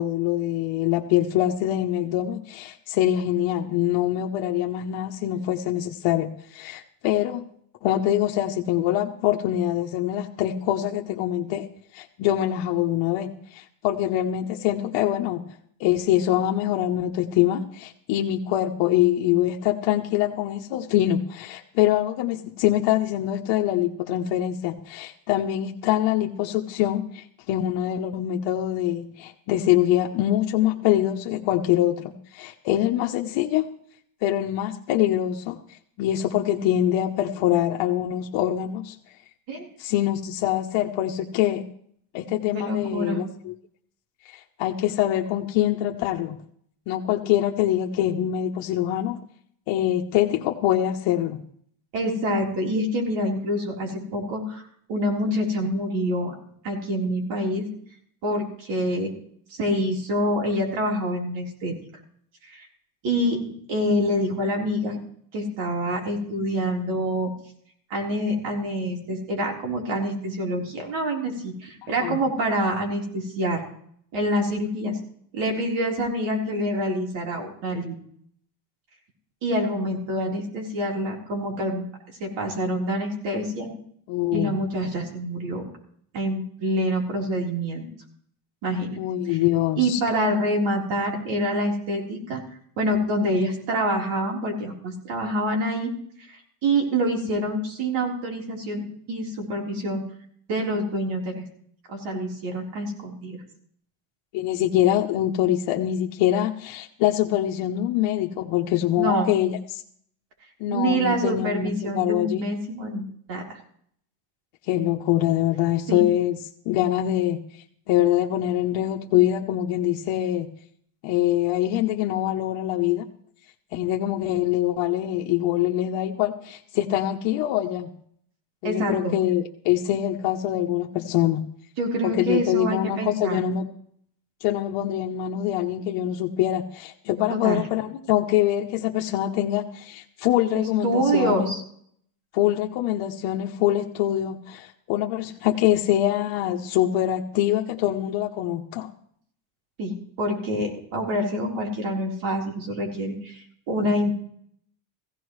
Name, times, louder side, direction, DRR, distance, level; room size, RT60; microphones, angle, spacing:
voice 1, 0.0-7.4 7.8-11.7 11.9-15.5 15.8-33.6 34.2-35.6 36.0-39.0 39.8-41.6 42.1-43.5 44.3-46.4 46.9-49.2 49.7-51.4 72.0-72.2 84.1-84.6 89.0-90.0 104.3-109.8 110.6-112.4 114.7-116.4 116.7-117.4 117.9-120.5 121.0-123.0 123.7-127.9 128.6-131.5 132.0-133.7 134.4-141.5 142.3-148.9, left 12 dB, 65° left, 0 dB, 1.0 m, -24 dB
voice 2, 42.5-43.2 51.9-56.3 56.6-57.7 58.2-59.1 59.5-61.8 62.5-62.7 63.0-63.4 63.7-65.0 65.3-67.3 67.9-73.6 74.1-75.0 75.3-77.9 79.4-81.8 82.2-83.7 84.3-85.7 86.1-87.9 88.6-89.0 89.3-89.4 89.8-92.4 92.8-95.9 96.3-100.0 100.5-101.4 101.9-103.4 109.0-109.3 110.7-113.4 115.9-116.0 128.6-129.2 131.8-133.6 137.3-137.7 140.5-141.6 149.8-153.4 153.7-154.1, equal, 65° right, 0 dB, 4.1 m, -26 dB
16.5 x 15.5 x 3.2 m, 0.64 s
cardioid pair, 145°, 47 cm